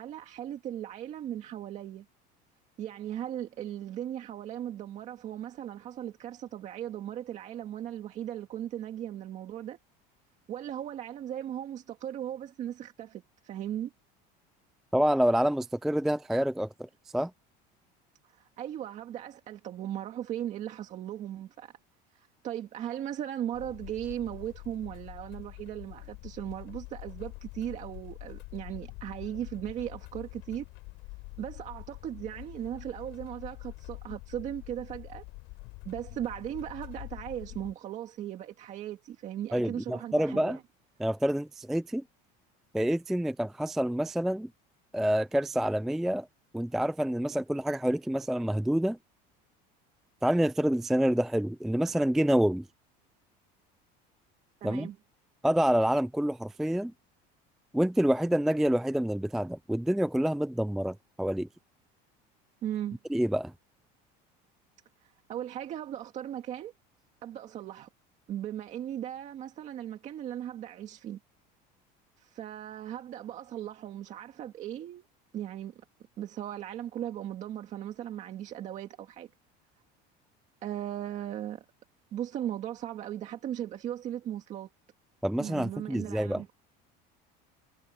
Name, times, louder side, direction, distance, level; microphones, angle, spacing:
voice 1, 0.0-2.1 2.8-9.8 10.5-13.9 18.3-21.7 22.1-30.7 31.4-35.2 35.9-40.6 54.6-55.0 62.6-63.0 65.0-66.7 67.2-67.9 68.3-71.2 72.2-75.1 75.3-75.8 76.2-79.3 80.6-81.7 82.1-84.7 85.4-86.5, right 11 dB, 35° right, 1.9 m, -37 dB
voice 2, 14.9-17.3 39.5-40.6 41.0-42.0 42.7-44.5 44.9-46.3 46.5-49.0 50.2-52.7 54.6-54.9 55.4-56.9 57.7-61.5 63.1-63.5 85.2-86.4, equal, ahead, 0.3 m, -27 dB
sound 1, 23.5-37.8, left 26 dB, 65° left, 7.2 m, -45 dB
cardioid pair, 165°, 20 cm